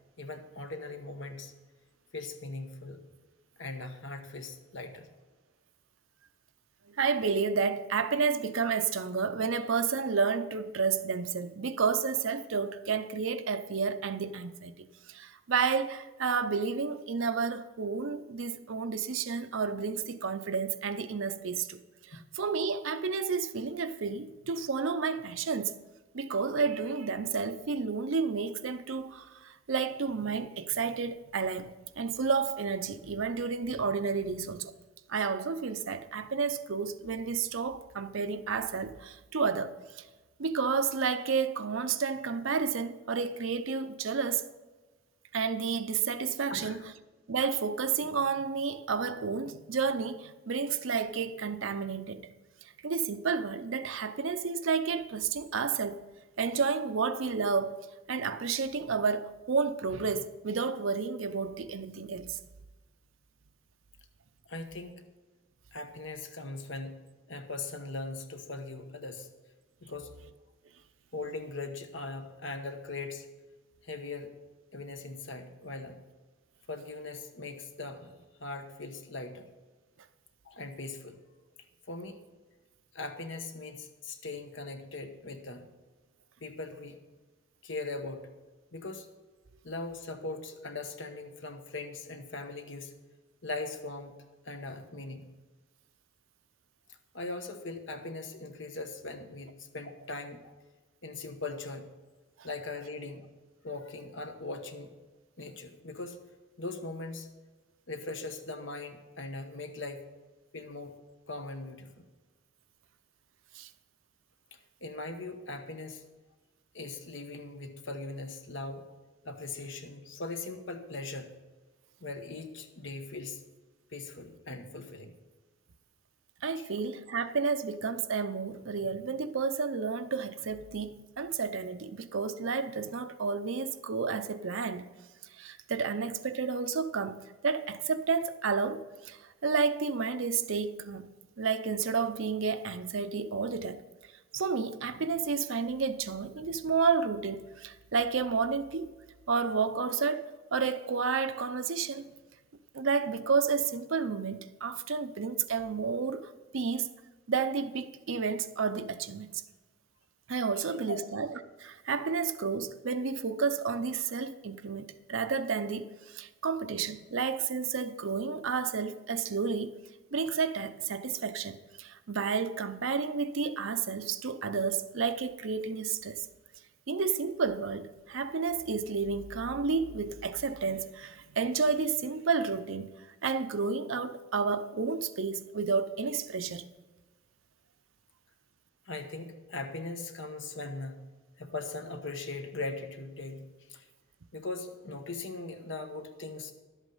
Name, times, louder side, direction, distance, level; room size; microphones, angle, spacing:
voice 1, 0.2-1.5 2.1-3.0 3.6-5.1 46.5-46.8 64.4-65.0 65.7-67.0 67.3-69.3 69.8-70.1 71.1-73.3 73.8-74.3 74.7-76.0 76.7-79.5 80.4-81.2 81.9-82.2 82.9-85.7 86.4-87.0 87.6-88.3 88.7-89.1 89.6-92.9 93.4-94.1 94.4-95.3 97.1-100.5 101.0-101.9 102.4-103.3 103.6-104.9 105.4-106.2 106.6-107.3 107.9-110.0 110.5-110.9 111.3-112.0 114.5-116.0 116.7-118.9 119.2-121.4 122.0-123.4 123.9-125.1 126.6-126.7 160.8-161.0 188.8-191.1 191.4-193.9 194.3-196.5, left 3 dB, 65° left, 1.1 m, -40 dB
voice 2, 6.9-14.7 15.1-21.8 22.1-25.8 26.1-34.7 35.1-40.0 40.4-44.4 45.3-46.8 47.3-52.3 52.8-56.0 56.4-57.8 58.1-62.4 113.5-113.7 126.4-134.9 135.3-141.1 141.4-143.8 144.3-148.9 149.3-152.0 152.7-156.9 157.3-159.4 160.3-161.3 161.6-169.8 170.1-176.3 176.9-182.9 183.2-186.7, right 5 dB, 75° right, 0.6 m, -31 dB
11.5 x 8.1 x 5.4 m
head